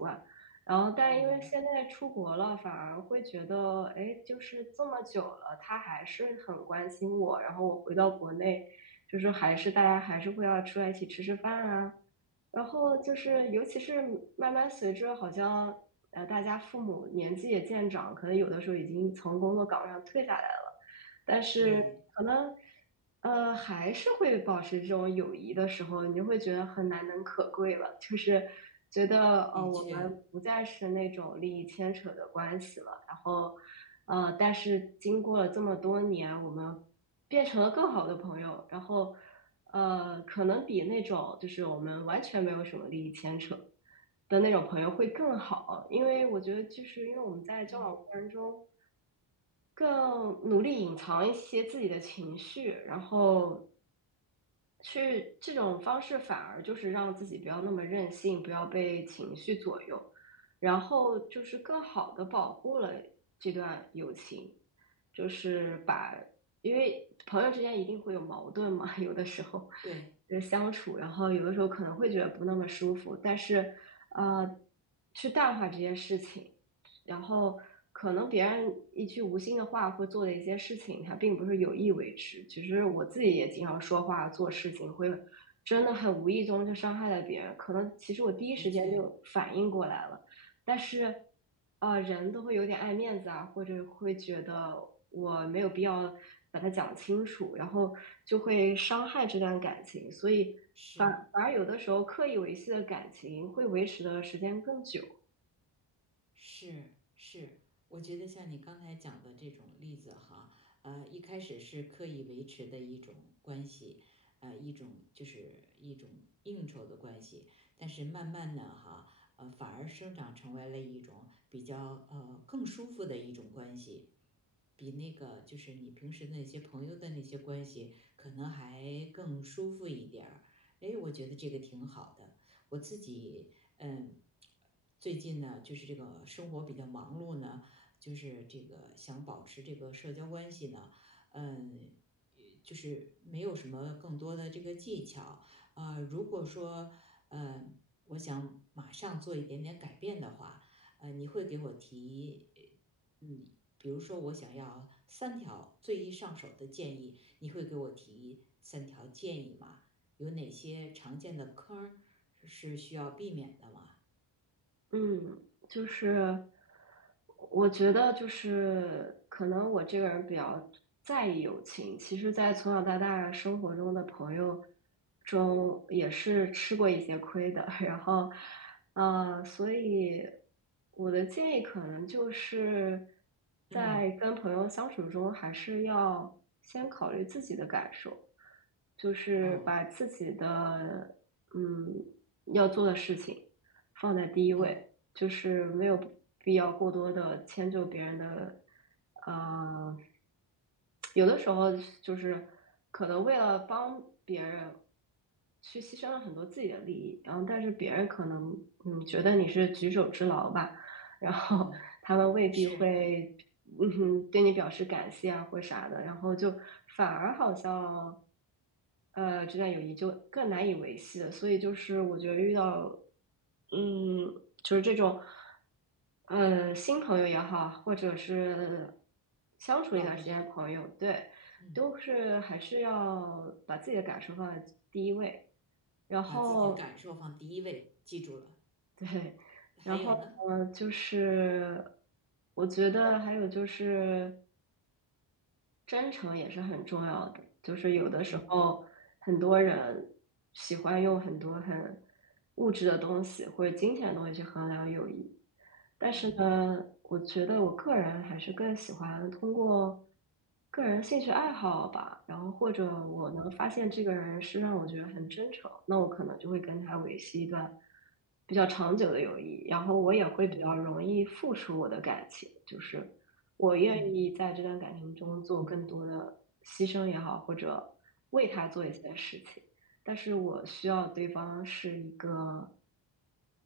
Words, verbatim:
惯。然后但因为哦。现在出国了，反而会觉得，诶，就是这么久了，他还是很关心我，然后我回到国内，就是还是大家还是会要出来一起吃吃饭啊。然后就是尤其是慢慢随着好像，呃，大家父母年纪也渐长，可能有的时候已经从工作岗位上退下来了，但是嗯。可能，呃，还是会保持这种友谊的时候，你就会觉得很难能可贵了。就是觉得，呃，我们理解。不再是那种利益牵扯的关系了，然后，呃，但是经过了这么多年，我们变成了更好的朋友，然后，呃，可能比那种就是我们完全没有什么利益牵扯的那种朋友会更好。因为我觉得就是因为我们在交往嗯。过程中更努力隐藏一些自己的情绪，然后去这种方式反而就是让自己不要那么任性，不要被情绪左右，然后就是更好地保护了这段友情。就是把因为朋友之间一定会有矛盾嘛，有的时候，对。呃，相处，然后有的时候可能会觉得不那么舒服，但是，呃，去淡化这件事情。然后可能别人一句无心的话或做的一些事情，他并不是有意为之。其实我自己也经常说话做事情，会真的很无意中就伤害了别人，可能其实我第一时间理解。就反应过来了。但是，呃，人都会有点爱面子啊，或者会觉得我没有必要把它讲清楚，然后就会伤害这段感情。所以反是。反而有的时候刻意维系的感情会维持的时间更久。是，是。我觉得像你刚才讲的这种例子哈，呃，一开始是刻意维持的一种关系，呃，一种就是一种应酬的关系。但是慢慢地哈，呃，反而生长成为了一种比较，呃，更舒服的一种关系。比那个就是你平时那些朋友的那些关系，可能还更舒服一点儿。诶，我觉得这个挺好的。我自己，嗯，最近呢，就是这个生活比较忙碌呢，就是这个想保持这个社交关系呢，嗯，呃，就是没有什么更多的这个技巧。呃，如果说，呃，我想马上做一点点改变的话，呃，你会给我提呃，嗯，比如说我想要三条最易上手的建议，你会给我提三条建议吗？有哪些常见的坑儿是需要避免的吗？嗯，就是我觉得就是可能我这个人比较在意友情，其实在从小到大生活中的朋友中也是吃过一些亏的。然后，呃，所以我的建议可能就是在嗯。跟朋友相处中，还是要先考虑自己的感受。就是哦。把自己的，嗯，要做的事情放在第一哦。位，就是没有必要过多地迁就别人的呃，有的时候就是可能为了帮别人去牺牲了很多自己的利益，然后但是别人可能，嗯，觉得你是举手之劳吧，然后哦，他们未必是。会，嗯哼，对你表示感谢啊或啥的，然后就反而好像，呃，这段友谊就更难以维系了。所以就是我觉得遇到嗯，就是这种，呃，新朋友也好，或者是相处一段时间的老朋友。朋友对，嗯。都是还是要把自己的感受放在第一位。然把自己的后感受放第一位，记住了。对，然后还有呢？呢，就是我觉得还有就是真诚也是很重要的。就是有的时嗯。候很多人喜欢用很多很物质的东西，或者金钱的东西去衡量友谊。但是嗯。呢，我觉得我个人还是更喜欢通过个人兴趣爱好吧，然后或者我能发现这个人是让我觉得很真诚，那我可能就会跟他维系一段比较长久的友谊。然后我也会比较容易付出我的感情，就是我愿嗯。意在这段感情中做更多的牺牲也好，或者为他做一些事情。但是我需要对方是一个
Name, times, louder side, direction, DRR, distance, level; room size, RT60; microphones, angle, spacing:
voice 1, 0.0-11.9 12.5-15.8 16.1-21.9 22.2-22.7 23.2-30.1 30.4-36.8 37.3-39.4 39.7-43.6 43.9-44.0 44.3-48.6 49.8-53.6 54.8-60.4 60.6-63.0 63.4-64.5 65.1-66.2 66.6-67.0 67.3-69.9 70.3-74.5 75.1-76.4 77.1-91.2 91.8-94.9 95.1-100.5 101.0-105.1 164.9-165.4 165.7-166.4 167.4-170.6 171.1-174.6 175.2-180.3 181.0-183.0 183.7-186.3 186.7-188.2 188.4-188.6 189.0-191.1 191.5-192.0 192.5-193.4 194.0-194.8 195.2-196.1 196.5-198.5 199.2-200.0 201.0-202.4 202.9-204.7 205.6-213.3 213.7-218.1 219.1-223.0 223.7-224.3 224.6-225.6 226.3-228.9 229.6-234.6 234.9-235.4 236.1-236.8 239.0-241.8 242.6-244.3 245.9-250.0 250.5-252.0 252.6-255.3 256.0-259.9 260.7-267.7 268.5-273.1 273.6-276.3 276.6-277.9 278.3-279.6 280.1-282.7, right 5 dB, 35° right, 10 dB, 2.0 m, -32 dB
voice 2, 1.0-1.5 21.6-21.9 29.5-30.1 47.7-47.9 69.8-70.1 88.5-89.0 100.8-101.1 106.3-106.9 107.2-107.5 107.9-124.0 124.8-134.2 135.0-141.9 142.3-147.7 148.1-152.7 153.2-153.5 153.8-158.4 158.6-159.8 160.2-164.0 183.7-184.0 189.4-189.7 194.6-194.8 208.2-208.4 211.5-211.8 212.5-212.9 229.9-230.4 231.6-231.8 236.3-238.5 239.8-240.3 248.2-248.4 256.1-256.4 263.2-263.4 270.4-270.6 273.8-274.1 278.8-279.0, right 1 dB, 15° right, 6 dB, 4.5 m, -45 dB
12.5 x 12.5 x 4.1 m, 0.35 s
cardioid pair, 80°, 45 cm